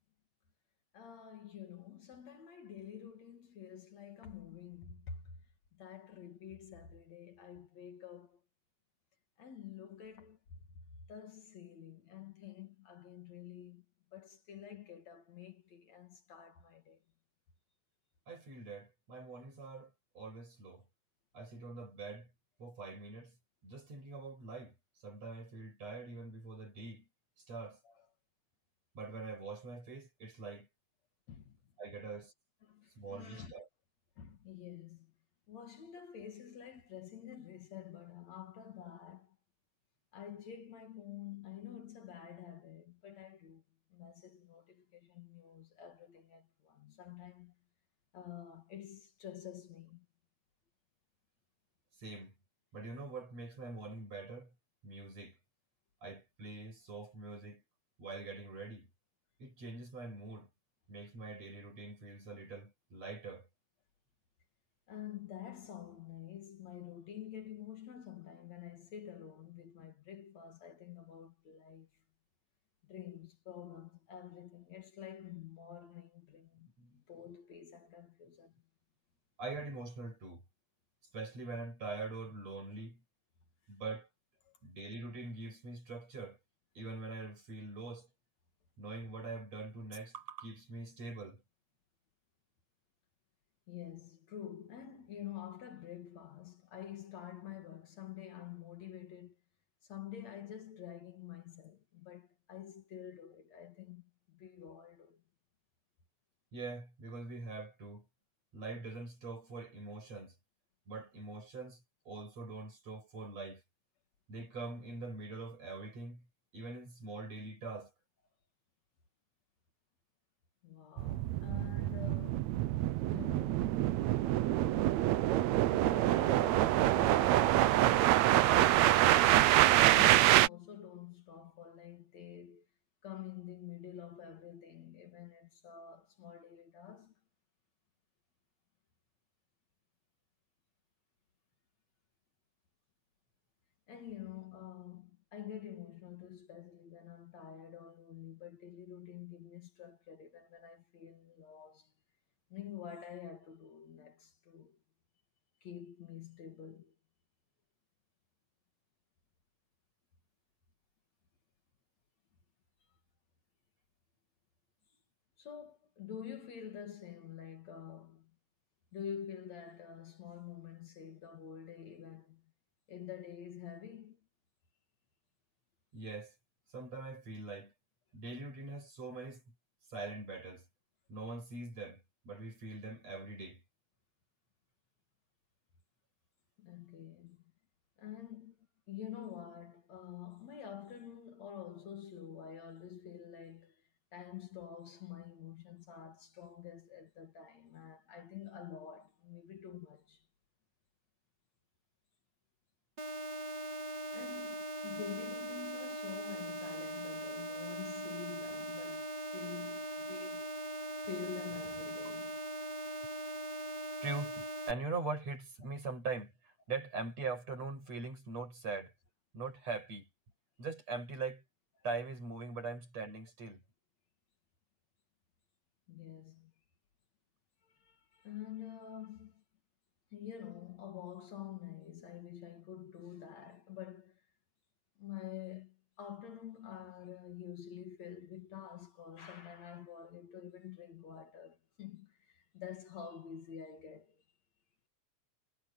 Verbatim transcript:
Uh, you know, sometimes my daily routine feels like a moving that repeats every day. I wake up and look at the ceiling and think again, really, but still I get up, make tea, and start my day. I feel that my mornings are always slow. I sit on the bed for five minutes just thinking about life. Sometimes I feel tired even before the day starts. But when I wash my face, it's like I get a s- small restart. Yes, washing the face is like pressing a reset button. After that, I check my phone. I know it's a bad habit, but I do. Message, notification, news, everything at once. Sometimes uh, it stresses me. Same. But you know what makes my morning better? Music. I play soft music while getting ready. It changes my mood, makes my daily routine feels a little lighter. And that sounds nice. My routine get emotional sometimes when I sit alone with my breakfast. I think about life, dreams, problems, everything. It's like morning bring both peace and confusion. I get emotional too, especially when I'm tired or lonely, but daily routine gives me structure. Even when I feel lost, knowing what I have done to next keeps me stable. Yes, true. And you know, after breakfast, I start my work. Someday I'm motivated. Someday I just dragging myself, but I still do it. I think we all do. Yeah, because we have to. Life doesn't stop for emotions, but emotions also don't stop for life. They come in the middle of everything, even in small daily tasks. Wow. And uh, also don't stop for like they come in the middle of everything, even it's a small daily task. And you know, um, I get emotional too, especially when I'm tired or lonely. But daily routine give me structure, even when I feel lost, knowing what I have to do next to keep me stable. So, do you feel the same? Like, uh, do you feel that uh, small moments save the whole day, even if the day is heavy? Yes, sometimes I feel like daily routine has so many s- silent battles. No one sees them, but we feel them every day. Okay. And you know what? Uh, my afternoon are also slow. I always feel like time stops. My emotions are strongest at the time, and I think a lot, maybe too much. And daily routines are so many silent battles. No one sees them, but still we feel them every day. True. And you know what hits me sometime? That empty afternoon feelings not sad, not happy. Just empty like time is moving but I'm standing still. Yes. And uh, you know, a walk sound nice. I wish I could do that, but my afternoon are uh, usually filled with tasks, or sometimes I forget to even drink water. That's how busy I get.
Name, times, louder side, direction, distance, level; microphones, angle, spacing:
voice 1, 0.9-5.3 5.7-8.4 9.4-10.4 11.1-13.8 14.1-17.0 27.8-28.1 31.3-31.6 32.6-33.5 34.2-35.1 35.5-39.4 40.1-43.6 43.9-47.5 48.1-50.1 64.9-71.9 72.8-78.6 84.4-84.5 93.7-99.3 99.9-105.2 120.6-122.5 123.0-123.8 125.7-129.6 129.9-132.7 133.0-137.1 143.9-151.9 152.5-154.8 155.6-156.9 165.4-168.3 168.9-172.5 172.9-174.2 186.6-187.4 188.0-193.8 194.1-200.2 204.1-210.5 211.0-212.4 225.9-226.5 227.6-229.4 230.1-234.2 235.0-244.2, left 10 dB, 60° left, 3.2 m, -48 dB
voice 2, 18.3-20.8 21.3-22.3 22.6-23.3 23.6-24.8 25.0-27.1 27.5-27.8 29.0-30.7 31.8-32.3 33.0-33.7 52.0-52.3 52.7-54.5 54.8-55.4 56.0-57.6 58.0-58.9 59.4-60.5 60.9-63.5 76.8-77.0 79.4-80.4 81.1-83.0 83.7-84.1 84.6-86.4 86.8-88.1 88.8-91.4 106.5-108.1 108.5-110.3 110.9-113.6 114.3-116.3 116.5-117.9 175.9-176.3 176.7-177.7 178.1-179.4 179.9-180.7 181.1-183.6 214.0-218.9 219.3-220.1 220.6-221.4 221.8-223.6, right 3 dB, 55° right, 9.3 m, -43 dB
sound 1, 121.0-130.5, right 14 dB, 75° right, 1.9 m, -26 dB
sound 2, 203.0-214.7, right 1 dB, 35° right, 1.8 m, -40 dB
omnidirectional pair, 3.5 m